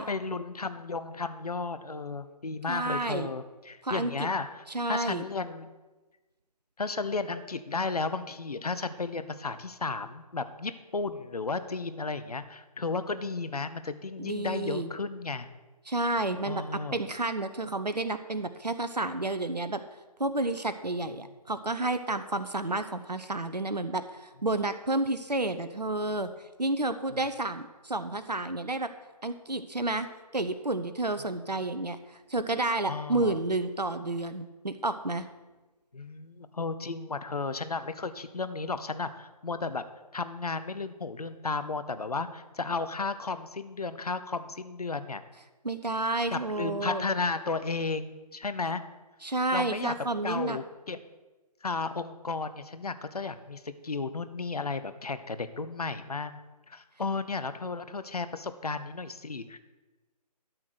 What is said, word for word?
ไปลุ้นทำยงทำยอด เออ ดีใชมา่ กเลยเธอ เพราะอย่างเงอังกี้ย ฤษ ใชถ้าฉันเรี่ ยน ถ้าฉันเรียนอังกฤษได้แล้วบางทีอะ ถ้าฉันไปเรียนภาษาที่ สาม แบบญี่ปุ่น หรือว่าจีน อะไรอย่างเงี้ย เธอว่าก็ดีไหม? มันจะยิ่ง ยิ่ดงได้เยอะี ขึ้นไง ใช่ มเันแบบอัปเป็นออ ขั้นนะเธอ เขาไม่ได้นับเป็นแบบแค่ภาษาเดียว เดี๋ยวเนี้ยแบบพวกบริษัทใหญ่ ๆ อะ เขาก็ให้ตามความสามารถของภาษาด้วยนะ เหมือนแบบโบนัสเพิ่มพิเศษอะเธอ ยิ่งเธอพูดได้ สาม สอง ภาษา อย่างเงี้ย ได้แบบอังกฤษ ใช่ไหม กับญี่ปุ่นที่เธอสนใจ อย่างเงี้ย เธอก็ได้แลอ้ว หมื่นหอ นึ่ง ต่อเดือน นึกออกไหม? อืม เออ จริงว่ะเธอ ฉันน่ะไม่เคยคิดเรื่องนี้หรอก ฉันน่ะมัวแต่แบบทำงานไม่ลืมหูลืมตา มัวแต่แบบว่าจะเอาค่าคอมสิ้นเดือน ค่าคอมสิ้นเดือนเนี่ย ไม่ได้กลเัธบลืมพัฒอ นาตัวเอง ใช่ไหม ใช่ คเราไม่อ่ยาากแบคอบมเกนี่่าหนัก เก็บคาองค์กรเนี่ย ฉันอยาก ก็จะอยากมีสกิลนู่นนี่อะไรแบบแข่งกับเด็กรุ่นใหม่มั่ง เออ เนี่ยแล้วเธอ แล้วเธอแชร์ประสบการณ์นี้หน่อยสิ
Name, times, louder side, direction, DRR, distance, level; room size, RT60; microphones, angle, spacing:
voice 1, 0.0-5.7 6.8-15.5 16.4-17.0 27.1-27.2 32.9-33.4 35.9-39.8 40.1-45.2 46.3-48.8 49.5-49.9 50.2-51.0 51.6-56.4 56.7-59.6, left 4 dB, 70° left, 12 dB, 0.9 m, -34 dB
voice 2, 2.7-3.3 3.8-4.3 4.7-5.2 14.2-14.9 15.9-16.6 16.9-19.8 20.2-26.3 26.6-28.9 29.2-30.1 30.3-35.3 45.6-47.0 49.2-50.6, right 2 dB, 90° right, 10 dB, 0.8 m, -30 dB
12.0 x 5.9 x 6.6 m, 1.2 s
figure-of-eight pair, 145°, 20 cm